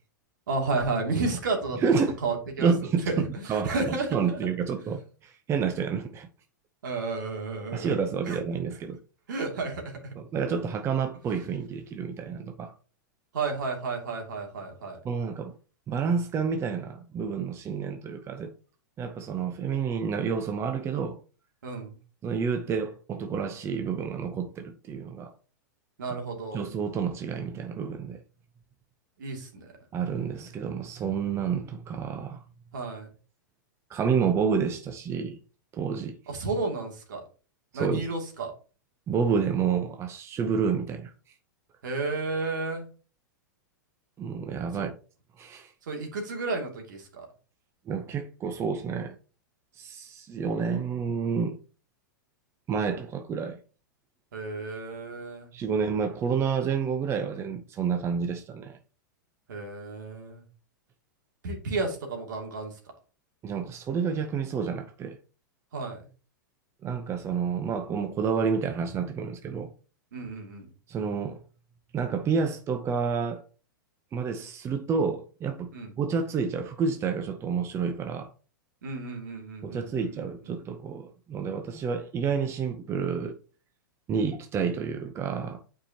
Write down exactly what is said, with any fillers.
あ、はいはい。ミニスカートだとちょっと変わってきますんで。変わってなんていうか、ちょっと変な人やるんで。足を出すわけじゃないんですけど。だからちょっと袴っぽい雰囲気で着るみたいなのとか。はいはいはいはいはいはい。このなんかバランス感みたいな部分の信念というか、やっぱそのフェミニンな要素もあるけど、うん、その言うて男らしい部分が残ってるっていうのが、なるほど。女装との違いみたいな部分で。いいっすね。あるんですけども、そんなんとか、はい。髪もボブでしたし、当時。あ、そうなんすか。何色っすか。ボブでもアッシュブルーみたいな。へえ。もうやばい。それいくつぐらいの時ですか。でも結構そうですね。よねんまえとかくらい。へえ。よん、ごねんまえ、コロナ前後ぐらいは全そんな感じでしたね。へえ。ピ、ピアスとかもガンガンっすか。なんかそれが逆にそうじゃなくて。はい。なんかその、まあ、こうこだわりみたいな話になってくるんですけど、うんうんうん、その、なんかピアスとかまですると、やっぱごちゃついちゃう。うん、服自体がちょっと面白いから、ごちゃついちゃう。ちょっとこう、ので、私は意外にシンプルに行きたいというか、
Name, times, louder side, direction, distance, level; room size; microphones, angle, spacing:
voice 1, 0.5-1.9 2.2-4.5 6.8-8.4 9.3-10.1 13.3-15.0 21.6-22.0 26.0-26.6 29.2-29.7 32.7-33.1 36.3-37.2 37.7-38.5 41.8-42.9 44.7-44.8 45.8-47.3 54.3-55.5 59.5-60.4 61.4-62.8 65.7-66.0 70.1-70.7 75.7-75.9 78.8-80.3, right 3 dB, 70° right, 2.5 m, -32 dB
voice 2, 1.8-2.2 2.6-3.1 3.5-3.7 4.1-6.3 7.7-9.0 10.3-12.7 15.0-15.5 15.9-18.5 19.0-21.2 22.2-25.3 26.5-28.2 29.9-32.4 33.9-35.4 35.7-36.2 37.8-38.1 39.1-41.1 44.2-44.9 45.4-45.7 47.9-49.1 49.8-51.6 52.7-53.6 55.5-58.8 63.4-65.2 66.8-69.7 70.9-71.4 71.9-73.4 74.1-75.7 76.0-78.3 79.6-83.3 84.1-85.6, right 6 dB, 25° right, 0.7 m, -29 dB
8.8 x 4.7 x 2.9 m
hypercardioid pair, 105°, 10 cm